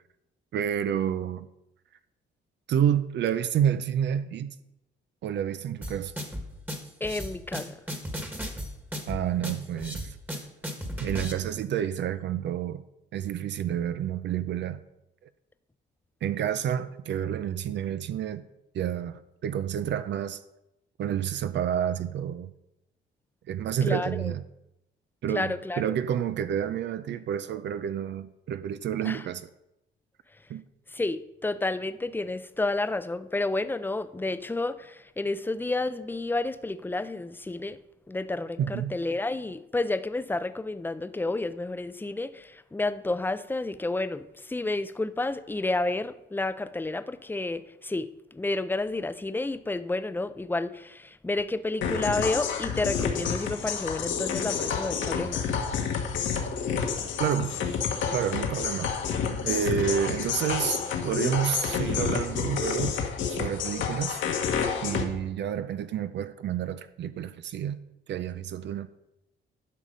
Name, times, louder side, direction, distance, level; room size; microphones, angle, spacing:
voice 1, 0.5-1.5 2.7-4.5 5.2-6.1 9.1-10.2 11.0-12.8 13.1-14.8 16.2-18.4 18.7-20.4 21.0-22.5 23.5-24.4 25.2-29.5 30.5-30.6 38.6-38.9 57.2-57.6 58.1-58.9 59.4-63.0 63.3-64.2 64.8-67.8 68.1-68.9, right 9 dB, 65° right, 0.5 m, -29 dB
sound 1, 5.8-11.3, equal, 10° right, 1.4 m, -35 dB
voice 2, 7.0-7.7 23.8-24.3 25.3-26.0 29.0-29.2 30.9-37.8 38.1-55.5, left 2 dB, 10° left, 0.5 m, -30 dB
sound 2, 51.8-65.0, left 6 dB, 75° left, 1.2 m, -29 dB
11.5 x 5.4 x 5.0 m
cardioid pair, 90°, 20 cm